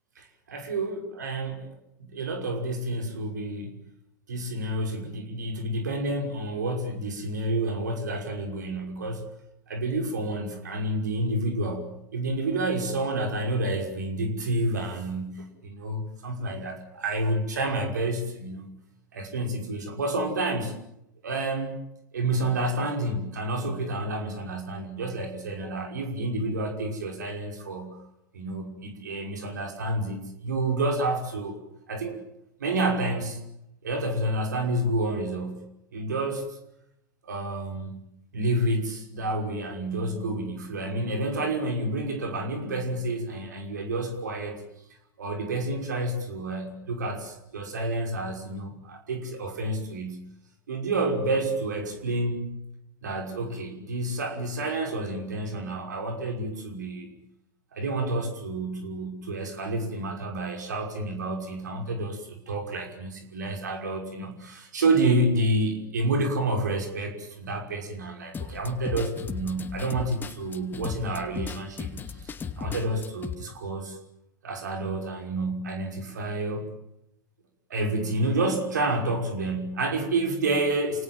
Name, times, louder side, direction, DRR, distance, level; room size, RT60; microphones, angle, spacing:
voice 1, 0.2-1.7 2.0-3.8 4.3-9.3 9.7-18.7 19.1-20.7 21.2-21.7 22.1-28.0 28.3-31.6 31.9-32.2 32.6-33.4 33.8-35.6 35.9-36.5 37.2-38.0 38.3-44.6 45.2-50.2 50.7-52.6 53.0-57.1 57.7-74.0 74.4-76.7 77.7-81.0, right 2 dB, 70° right, 3 dB, 5.8 m, -29 dB
sound 1, 68.3-73.3, left 6 dB, 20° left, 2.4 m, -36 dB
29.0 x 19.0 x 9.1 m, 0.82 s
figure-of-eight pair, 85°, 10 cm